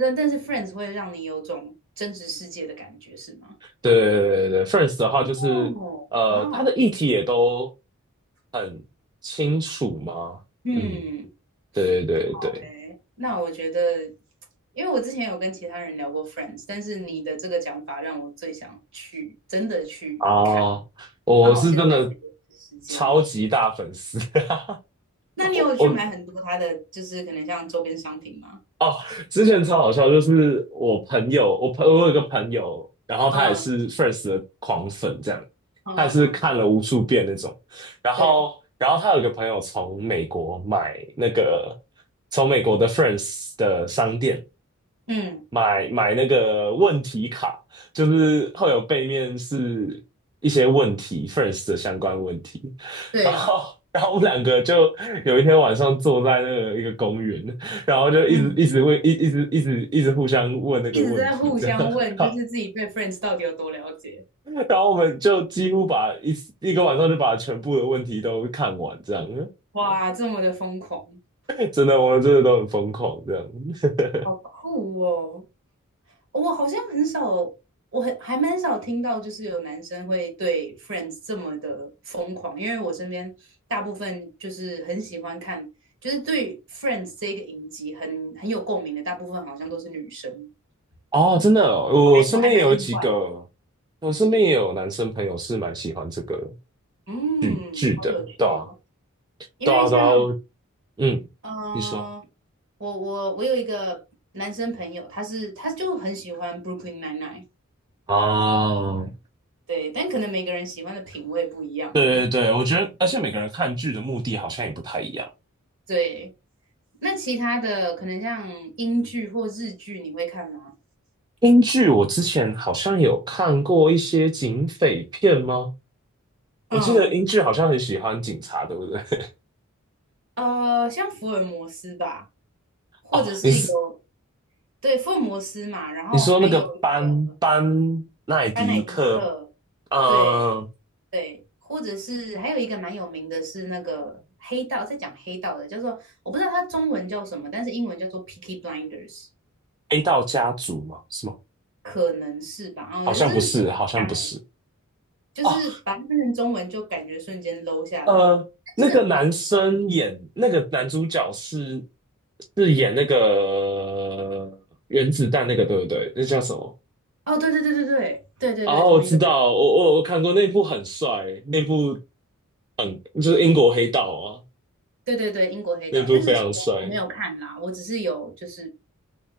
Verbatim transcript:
但但是 Friends 会让你有种真实世界的感觉，是吗？对对对对对，Friends 的话就是哦，呃，它的哇哦，议题也都很清楚嘛。嗯，嗯，对对对对，好诶，那我觉得，因为我之前有跟其他人聊过 Friends，但是你的这个讲法让我最想去真的去看。啊，我刚好是真的现在有时间，超级大粉丝。那你有去我买很多他的，就是可能像周边商品吗？哦，之前超好笑，就是我朋友，我朋我有一个朋友，然后他也嗯是 First 的狂粉，这样，嗯他也是看了嗯嗯，无数遍那种。然对，后，然后他有一个朋友从美国买那个，从美国的 Friends 的商店嗯买买那个问题卡，就是会有背面是一些问题，Friends 的相关问题。然对，后，然后我们两个就有一天晚上坐在那个一个公园，然后就一直一嗯，直问，一一直一直一直互相问那个一直问题，在互这样。相问，就是自己对 Friends 到底有多了解。然后我们就几乎把一一个晚上就把全部的问题都看完，这样。哇，这么的疯狂，真的，我们真的都很疯狂，这样。好酷哦！我好像很少，我很还蛮少听到，就是有男生会对 Friends 这么的疯狂，因为我身边大部分就是很喜欢看，就是对 Friends 这个影集很很有共鸣的，大部分好像都是女生，哦，真的哦，我还我身边也有我还蛮意外的。几个，我身边也有男生朋友是蛮喜欢这个剧嗯，剧的，好有对啊，趣哦。因对啊，对啊，为像嗯，你说。嗯，我我我有一个男生朋友，他是他就很喜欢 Brooklyn Nine-Nine，哦，对，但可能每个人喜欢的品味不一样嘛。对对对，我觉得，而且每个人看剧的目的好像也不太一样。对，那其他的可能像英剧或日剧，你会看吗？英剧我之前好像有看过一些警匪片吗？我记得嗯，英剧好像很喜欢警察，对不对？呃，像福尔摩斯吧，或者哦，你是是有对福尔摩斯嘛，然后你说那个还有一班个班奈迪丹乃迪克，克，对嗯，对，或者是还有一个蛮有名的是那个黑道，在讲黑道的，叫做我不知道它中文叫什么，但是英文叫做 Peaky Blinders，黑道家族嘛，是吗？可能是吧，好嗯，就像不是，是好像不讲是。就哦，是把它翻成中文就感觉瞬间 low 下来，呃，那个是男生演那个男主角是是演那个原子弹那个，对不对？那叫什么？哦，对对对对对对对对，哦，我同一个人，知道，我我我看过那部很帅，那部很就是英国黑道啊，对对对，英国黑道，那部非但是其实常帅。我没有看啦，我只是有就是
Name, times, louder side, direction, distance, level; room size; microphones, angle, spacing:
voice 1, 0.0-3.5 5.4-6.7 10.6-11.3 11.7-11.9 12.3-14.1 14.7-20.6 21.4-21.8 22.5-23.1 25.4-28.6 33.3-33.7 35.9-36.3 38.2-38.4 45.1-45.4 53.1-53.5 58.3-58.6 60.9-64.2 69.7-71.2 74.2-75.4 76.3-77.5 77.9-83.3 83.7-85.6 86.0-90.5 92.1-93.1 97.1-98.6 99.6-100.3 101.4-102.2 102.8-104.0 104.3-107.4 109.7-112.2 115.9-116.3 117.0-120.7 126.7-127.1 130.4-132.2 133.0-133.9 134.8-137.1 138.5-139.5 140.1-140.4 141.1-141.4 141.7-149.3 151.8-153.5 154.0-154.3 155.3-158.2 158.8-159.0 167.3-169.1 175.1-178.7, right 2 dB, 60° right, 1.4 m, -27 dB
voice 2, 3.8-5.7 6.1-7.7 8.5-8.8 9.2-10.4 10.9-11.0 11.7-12.6 20.2-20.8 21.3-22.1 22.9-24.8 25.6-25.9 28.8-32.8 33.1-35.4 36.0-38.5 38.8-41.7 42.3-44.4 45.5-50.0 50.4-52.4 52.8-53.7 53.9-61.2 61.6-61.9 62.2-62.3 64.5-69.5 71.5-74.3 91.1-93.4 94.0-96.5 97.4-98.7 99.7-100.3 101.0-101.2 101.7-102.0 108.1-109.1 111.9-115.3 121.4-125.7 126.7-129.3 133.1-133.7 136.1-139.2 139.9-140.6 149.9-151.3 153.1-154.4 155.4-155.8 158.1-158.4 158.8-161.8 162.6-164.6 164.9-166.7 168.7-172.0 172.8-174.4 175.9-176.9, right 2 dB, 20° right, 0.4 m, -20 dB
3.3 x 2.5 x 3.5 m
head